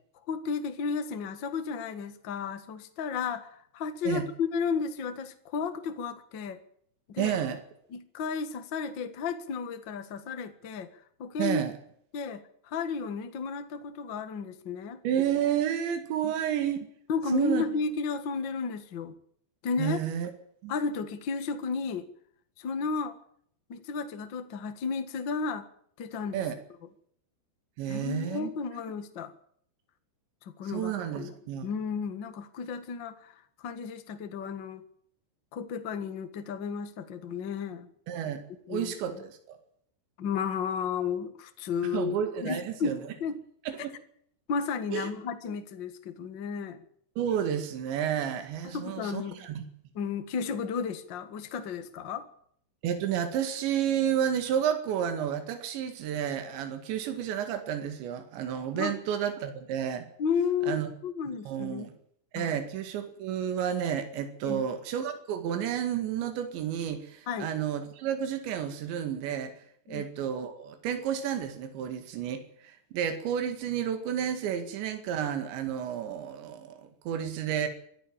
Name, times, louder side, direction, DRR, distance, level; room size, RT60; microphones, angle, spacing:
voice 1, 0.3-6.6 7.1-7.4 7.9-10.9 11.2-11.6 12.1-15.0 16.2-16.3 17.1-19.1 19.6-20.0 20.7-22.0 22.6-23.2 23.7-25.7 26.0-26.4 27.9-29.3 30.4-31.3 31.6-34.8 35.5-37.9 38.7-38.9 40.2-42.1 42.4-43.4 44.5-46.8 48.6-49.3 49.9-52.3 58.7-59.0 60.2-61.9 62.3-62.5 64.4-64.7 67.3-67.5 69.9-70.0, left 5 dB, 80° left, 9 dB, 1.0 m, -33 dB
voice 2, 7.2-7.6 11.4-11.8 15.0-16.8 17.3-17.6 19.8-20.3 20.6-20.7 26.3-26.6 27.8-28.5 30.7-31.7 38.1-38.4 38.7-39.6 41.9-43.0 43.7-43.9 44.9-45.1 47.2-49.6 52.8-60.0 60.7-60.9 61.5-61.9 62.3-69.5 69.9-77.7, right 9 dB, 80° right, 8 dB, 4.3 m, -31 dB
24.0 x 12.5 x 8.8 m, 0.65 s
omnidirectional pair, 5.1 m